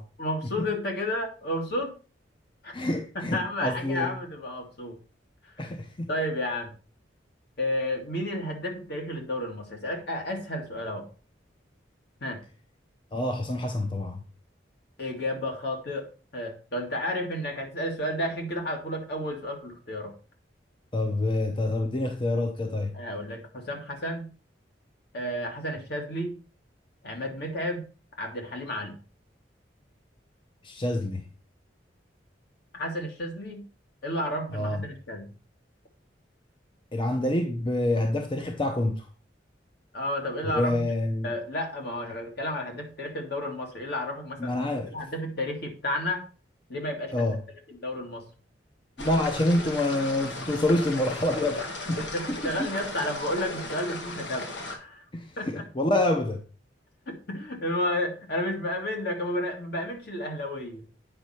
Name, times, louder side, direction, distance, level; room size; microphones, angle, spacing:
voice 1, 0.2-1.9 2.6-2.8 3.1-5.0 5.4-5.5 6.1-6.7 7.6-11.1 12.2-12.4 15.0-20.1 22.9-24.3 25.1-26.3 27.0-27.8 28.2-29.0 32.7-33.6 34.0-35.3 39.9-40.9 41.2-44.6 44.8-46.2 46.7-47.3 47.7-48.2 52.0-55.0 55.4-55.7 57.1-60.8, left 1 dB, 60° left, 2.2 m, -32 dB
voice 2, 2.7-4.1 5.6-6.1 13.1-14.2 20.9-23.0 30.6-31.3 34.5-34.8 36.9-39.1 40.4-41.3 44.4-44.9 47.1-47.4 49.0-51.6 51.9-52.0 52.3-52.7 55.1-56.4, left 1 dB, 30° left, 0.7 m, -27 dB
sound 1, 49.0-54.8, left 2 dB, 80° left, 1.7 m, -36 dB
8.8 x 5.5 x 4.4 m
head